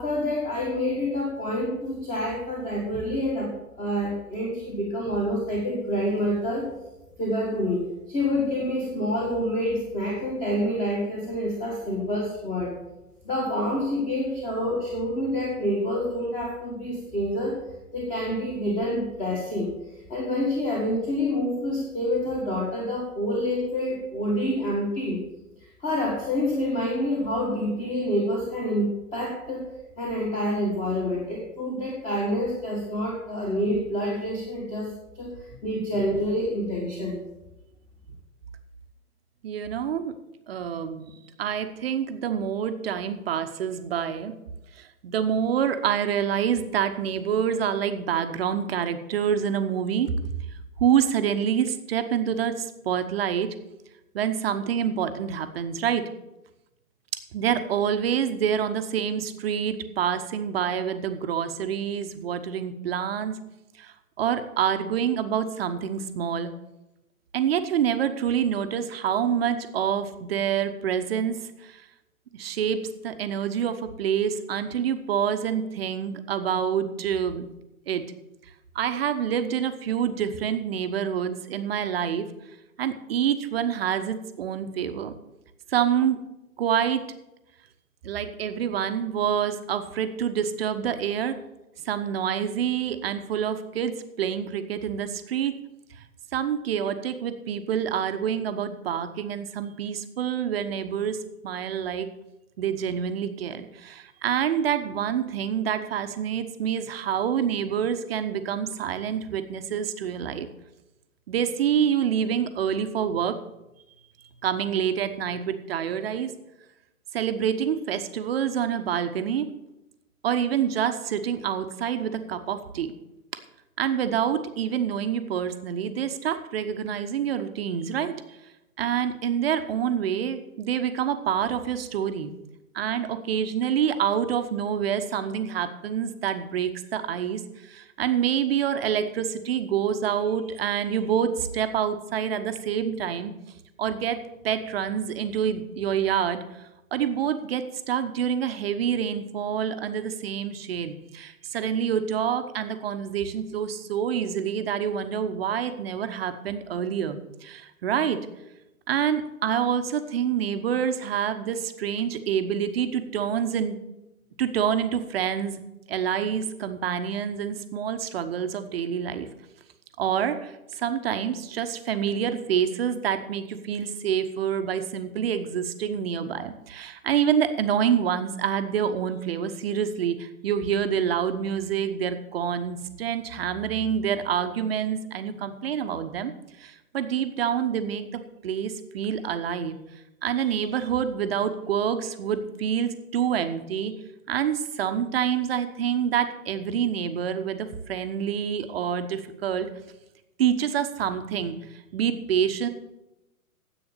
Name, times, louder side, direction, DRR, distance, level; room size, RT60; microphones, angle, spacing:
voice 1, 0.0-6.7 7.2-12.8 13.2-17.6 17.9-19.7 20.1-25.2 25.8-29.7 30.0-37.2, left 1 dB, 15° left, -2 dB, 1.9 m, -27 dB
voice 2, 39.4-40.1 40.5-41.1 41.4-44.4 44.8-50.1 50.8-53.5 54.1-56.1 57.3-63.4 63.8-66.5 67.3-71.8 72.3-77.5 77.9-78.0 78.7-82.3 82.8-85.1 85.7-86.2 86.6-87.0 88.0-91.4 91.8-95.6 96.3-101.2 101.4-102.1 102.6-110.5 111.3-113.4 114.4-116.3 117.1-119.5 120.2-122.9 123.8-128.4 128.8-132.3 132.7-143.3 143.8-144.2 144.4-158.2 158.9-163.8 164.4-165.6 165.9-169.3 170.0-186.3 186.6-189.8 190.2-193.9 194.3-199.7 200.4-201.6 201.9-202.7, right 8 dB, 40° right, 8 dB, 1.0 m, -27 dB
10.5 x 7.9 x 6.7 m, 0.95 s
figure-of-eight pair, 125°, 44 cm